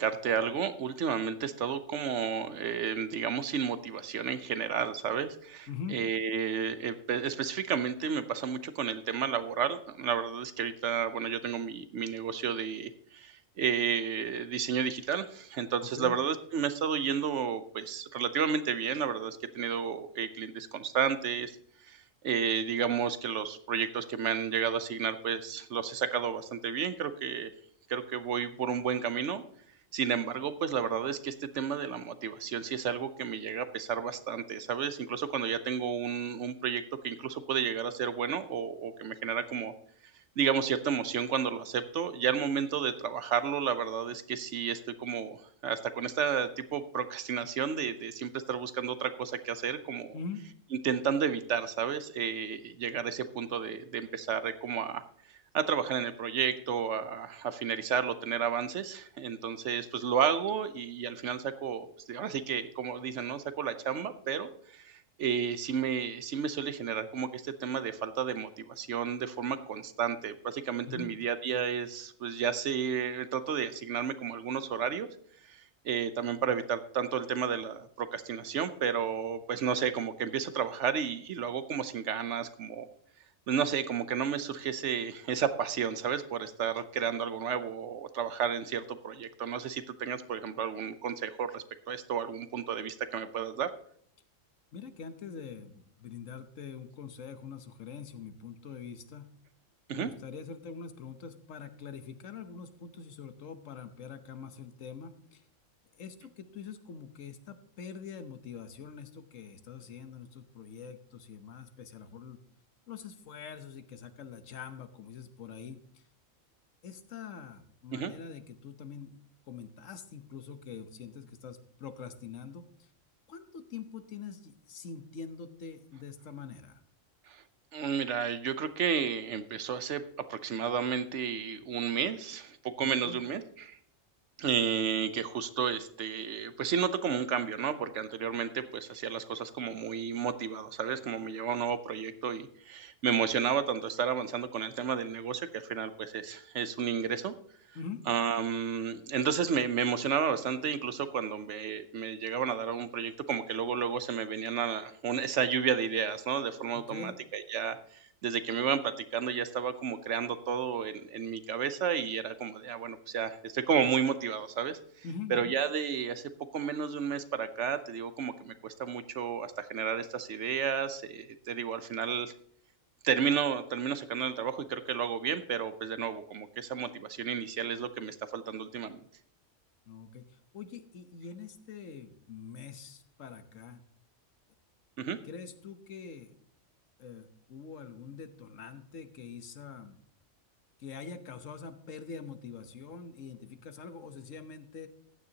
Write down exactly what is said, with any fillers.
Contarte algo, últimamente he estado como, em, digamos, sin motivación en general, ¿sabes? Ujú. Eh, espe específicamente me pasa mucho con el tema laboral. La verdad es que ahorita, bueno, yo tengo mi mi negocio de, eh, diseño digital. Entonces, la Okey. verdad es que me ha estado yendo, pues, relativamente bien. La verdad es que he tenido, eh, clientes constantes. Eh, digamos que los proyectos que me han llegado a asignar, pues, los he sacado bastante bien. Creo que creo que voy por un buen camino. Sin embargo, pues, la verdad es que este tema de la motivación sí es algo que me llega a pesar bastante, ¿sabes? Incluso cuando ya tengo un un proyecto que incluso puede llegar a ser bueno, o o que me genera como, digamos, cierta emoción cuando lo acepto, ya al momento de trabajarlo, la verdad es que sí estoy como hasta con esta tipo procrastinación de de siempre estar buscando otra cosa que hacer, como Mm. intentando evitar, ¿sabes? Eh, llegar a ese punto de de empezar como a a trabajar en el proyecto, a a finalizarlo, tener avances. Entonces, pues, lo hago y al final saco, pues, ahora sí que, como dicen, ¿no? Saco la chamba, pero, eh, sí me sí me suele generar como que este tema de falta de motivación de forma constante. Básicamente, en mi Ujú. día a día es, pues, ya sé trato de asignarme como algunos horarios, eh, también para evitar tanto el tema de la procrastinación, pero, pues, no sé, como que empiezo a trabajar y y lo hago como sin ganas, como, pues, no sé, como que no me surge ese esa pasión, ¿sabes? Por estar creando algo nuevo o trabajar en cierto proyecto. No sé si tú tengas, por ejemplo, algún consejo respecto a esto o algún punto de vista que me puedas dar. Mira que antes de brindarte un consejo, una sugerencia o mi punto de vista, me Ujú. gustaría hacerte algunas preguntas para clarificar algunos puntos y sobre todo para ampliar acá más el tema. Esto que tú dices como que esta pérdida de motivación en esto que estás haciendo, en estos proyectos y demás, pese a lo mejor los esfuerzos y que sacas la chamba, como dices por ahí, esta manera Ujú. de que tú también comentaste, incluso que sientes que estás procrastinando, ¿cuánto tiempo tienes y sintiéndote de esta manera? Mm, mira, yo creo que empezó hace aproximadamente un mes, poco menos de Okey. un mes, eh, que justo, este, pues sí noto como un cambio, ¿no? Porque anteriormente, pues, hacía las cosas como muy motivado, ¿sabes? Como me llevaba un nuevo proyecto y me emocionaba tanto estar avanzando con el tema del negocio, que al final, pues, es es un ingreso. Ujú. Am, entonces me me emocionaba bastante, incluso cuando me me llegaban a dar algún proyecto, como que luego, luego se me venían a un esa lluvia de ideas, ¿no? De forma Okey. automática, y ya desde que me iban platicando ya estaba como creando todo en en mi cabeza y era como de: "Ah, bueno, pues ya estoy como muy motivado", ¿sabes? Pero Ujú. ya de hace poco menos de un mes para acá, te digo, como que me cuesta mucho hasta generar estas ideas, eh, te digo, al final termino termino sacando el trabajo y creo que lo hago bien, pero, pues, de nuevo, como que esa motivación inicial es lo que me está faltando últimamente. Okey. Oye, y y en este mes para acá, Ujú. ¿crees tú que, eh, hubo algún detonante que hizo que haya causado esa pérdida de motivación? ¿Identificas algo o sencillamente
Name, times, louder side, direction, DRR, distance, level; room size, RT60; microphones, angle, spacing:
voice 1, 0.0-21.5 21.9-27.5 27.9-29.4 29.9-39.7 40.4-50.1 50.8-55.0 55.5-75.1 75.5-82.9 83.5-93.7 99.9-100.1 117.9-118.1 127.3-127.4 127.7-133.8 134.4-147.3 148.1-157.8 158.2-164.8 165.3-172.3 173.0-179.0 185.0-185.2, right 7 dB, 65° right, 12 dB, 1.0 m, -32 dB
voice 2, 5.7-6.0 15.8-16.2 50.1-50.4 70.9-71.1 94.7-99.3 99.9-105.4 105.9-112.4 112.9-116.0 116.8-119.2 119.5-122.9 123.3-126.8 132.8-133.2 147.7-148.0 156.7-157.1 165.0-165.5 179.9-183.8 185.2-186.3 187.0-190.0 190.8-194.9, left 6 dB, 75° left, 9 dB, 1.3 m, -44 dB
14.5 x 9.5 x 2.8 m, 0.64 s
omnidirectional pair, 1.3 m